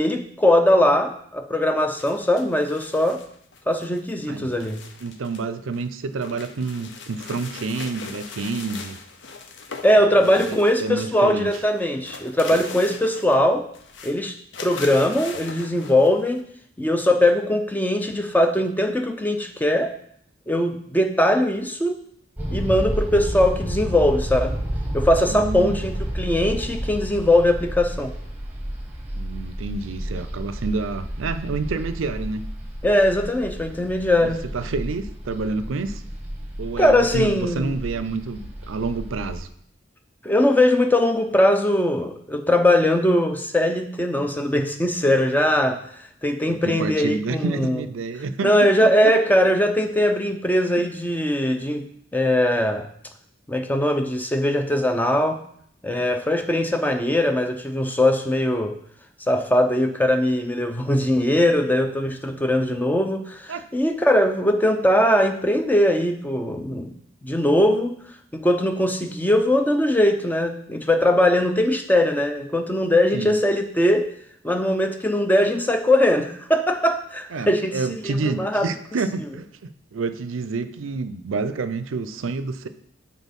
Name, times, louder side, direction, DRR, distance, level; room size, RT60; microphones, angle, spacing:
voice 1, 0.0-3.2 3.7-4.8 9.8-13.7 14.0-14.4 14.6-16.5 16.8-19.9 20.5-22.0 22.5-24.6 24.9-28.1 32.8-34.4 36.8-37.7 40.2-45.8 46.2-47.8 48.4-51.9 52.1-52.9 53.5-55.4 55.8-58.8 59.3-67.0 67.2-68.0 68.3-74.1 74.4-78.6, left 1 dB, 10° left, 6 dB, 0.5 m, -20 dB
sound 1, 2.0-5.4 5.7-11.2 11.4-13.4 13.7-14.2 14.5-16.4, left 4 dB, 65° left, 0.7 m, -40 dB
voice 2, 5.0-9.0 10.1-11.5 25.3-25.9 29.1-32.4 34.2-36.0 36.6-38.4 38.7-39.5 46.5-48.5 48.8-49.1 50.7-50.8 63.5-63.6 73.1-73.4 77.3-82.7, right 4 dB, 85° right, 11 dB, 0.5 m, -28 dB
sound 2, 22.4-39.4, equal, 10° right, 1.2 m, -31 dB
6.3 x 4.4 x 5.3 m, 0.66 s
head